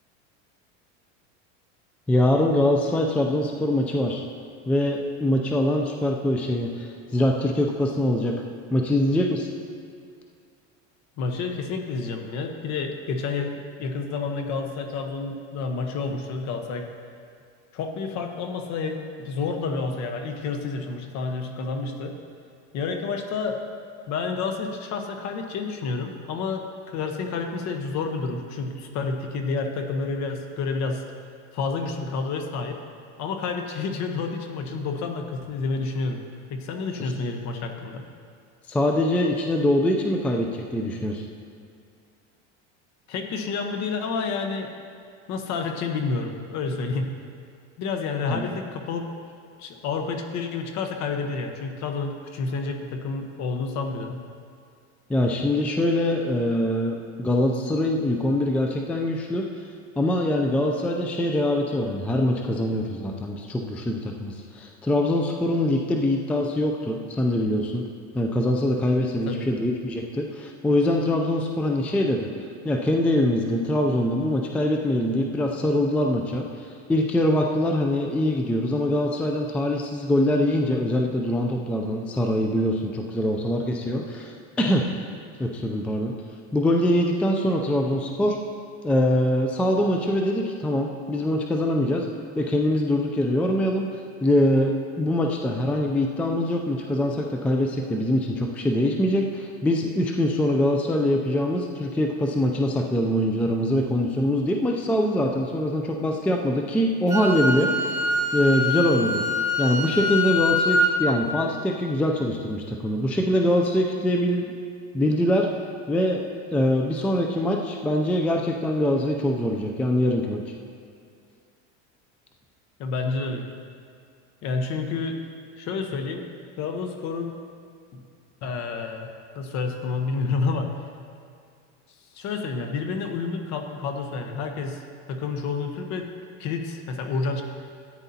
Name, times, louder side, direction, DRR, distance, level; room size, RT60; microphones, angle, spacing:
voice 1, 2.1-4.2 4.7-8.4 8.7-9.5 38.7-41.2 48.3-48.4 55.1-59.7 60.0-67.8 68.1-72.3 72.6-84.9 85.4-86.1 86.5-88.4 88.8-92.1 92.4-93.8 94.2-108.0 108.3-109.2 109.6-114.4 114.9-115.5 115.9-116.3 116.5-120.4, left 1 dB, 5° left, 2 dB, 0.3 m, -23 dB
voice 2, 11.2-16.9 17.7-22.2 22.7-23.6 24.1-31.0 31.5-32.8 33.2-36.2 36.5-38.0 43.1-44.7 45.3-47.1 47.8-49.1 49.6-54.2 69.1-69.5 122.8-123.5 124.4-125.2 125.6-126.3 126.6-127.4 127.9-128.0 128.4-129.1 129.3-130.7 132.1-134.8 135.1-136.1 136.4-137.4, left 4 dB, 50° left, 5 dB, 1.1 m, -29 dB
Wind instrument woodwind instrument, 107.1-110.9, left 2 dB, 20° right, 2.3 m, -24 dB
13.5 x 9.1 x 2.8 m, 2.3 s
supercardioid pair, 130°, 37 cm